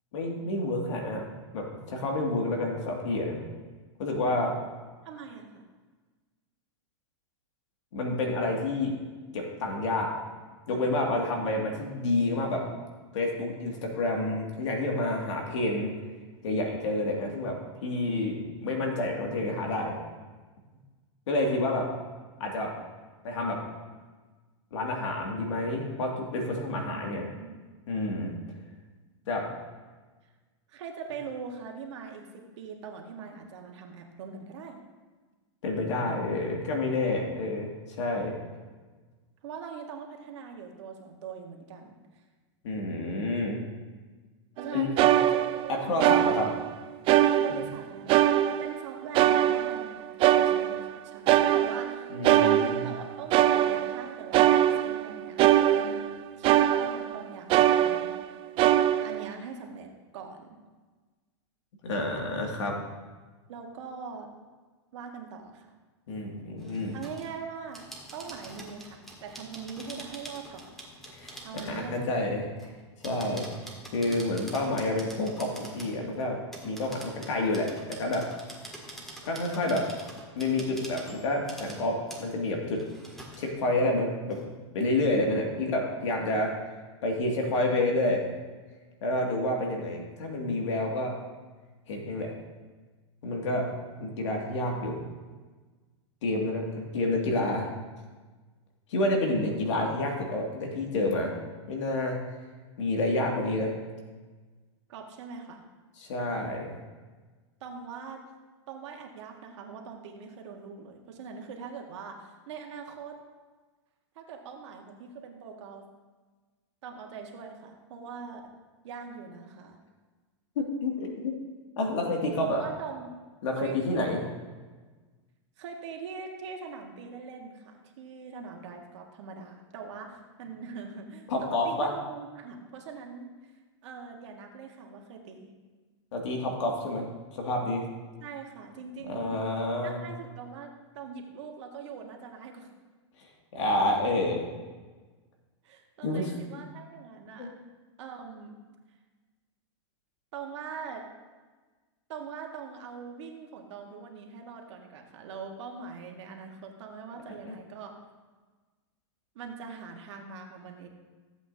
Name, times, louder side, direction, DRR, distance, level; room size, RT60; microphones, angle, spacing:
voice 1, 0.1-1.2 1.5-3.4 4.0-4.5 7.9-8.9 9.3-10.2 10.7-12.6 13.1-15.9 16.4-20.0 21.3-21.9 22.4-22.7 23.2-23.6 24.7-27.3 27.9-28.3 29.3-29.5 35.6-38.4 42.6-43.6 44.7-45.1 45.7-46.5 47.5-47.6 52.1-52.9 61.8-62.8 66.1-67.0 71.1-72.4 73.0-78.3 79.2-79.9 80.4-82.8 83.4-84.4 84.7-86.5 87.0-88.2 89.0-91.2 91.9-92.3 93.2-93.7 94.0-95.0 96.2-97.7 98.9-101.3 101.7-102.2 102.8-103.7 106.0-106.8 120.6-121.3 121.8-122.6 123.4-124.2 131.3-131.9 136.1-137.8 139.0-140.0 143.5-144.4 146.0-146.3 147.4-147.5 157.5-157.6, left 2 dB, 75° left, 1 dB, 2.3 m, -29 dB
voice 2, 5.0-5.7 26.9-27.5 30.7-34.8 39.4-42.2 44.5-46.5 47.2-52.1 52.4-58.1 59.0-60.6 63.5-64.3 64.9-65.7 66.9-67.8 68.1-70.8 71.4-72.2 104.9-105.6 107.6-108.2 108.7-113.2 114.1-115.9 116.8-118.5 118.8-119.8 122.5-123.1 123.5-123.8 125.6-133.5 133.8-135.5 138.2-139.4 139.8-142.7 145.6-147.5 148.0-148.6 150.3-151.0 152.1-157.9 159.3-160.9, right 6 dB, 70° right, 2 dB, 1.6 m, -42 dB
sound 1, 44.6-44.7 45.0-46.7 47.1-47.8 48.1-51.0 51.3-57.2 57.5-58.3 58.6-59.3, right 12 dB, 35° right, 0.4 m, -23 dB
sound 2, 66.6-67.3 67.7-72.0 72.6-76.2 76.5-81.8 82.1-82.3 82.8-83.5 83.8-83.9 84.3-84.5, right 1 dB, ahead, 1.8 m, -46 dB
14.5 x 8.1 x 2.8 m, 1.3 s
hypercardioid pair, 125°, 15 cm